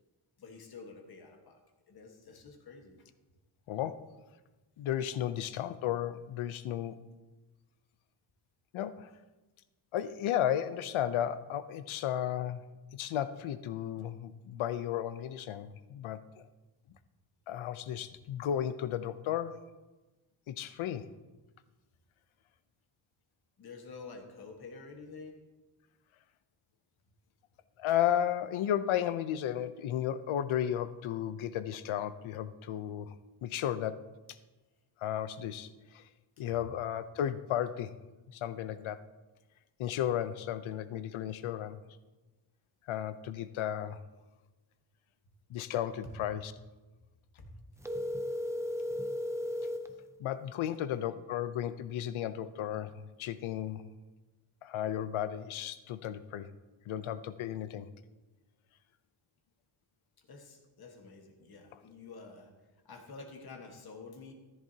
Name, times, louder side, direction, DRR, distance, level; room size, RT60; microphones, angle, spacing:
voice 1, 0.4-1.6 1.9-3.0 23.6-25.4 46.0-46.4 47.4-47.5 47.8-48.0 50.7-51.1 60.2-64.3, left 3 dB, 50° left, 4 dB, 1.5 m, -49 dB
voice 2, 4.8-7.0 8.7-9.1 9.9-12.6 12.9-16.2 17.5-19.6 20.5-21.1 27.8-33.1 33.4-34.0 35.0-36.0 36.4-37.9 38.3-39.0 39.8-41.8 42.9-44.0 45.5-46.5 50.2-53.8 54.6-56.5 56.9-57.9, left 10 dB, 80° left, 13 dB, 0.7 m, -34 dB
sound 1, 47.8-49.9, equal, 5° right, 0.3 m, -35 dB
14.0 x 10.5 x 2.8 m, 1.1 s
wide cardioid pair, 170°, 47 cm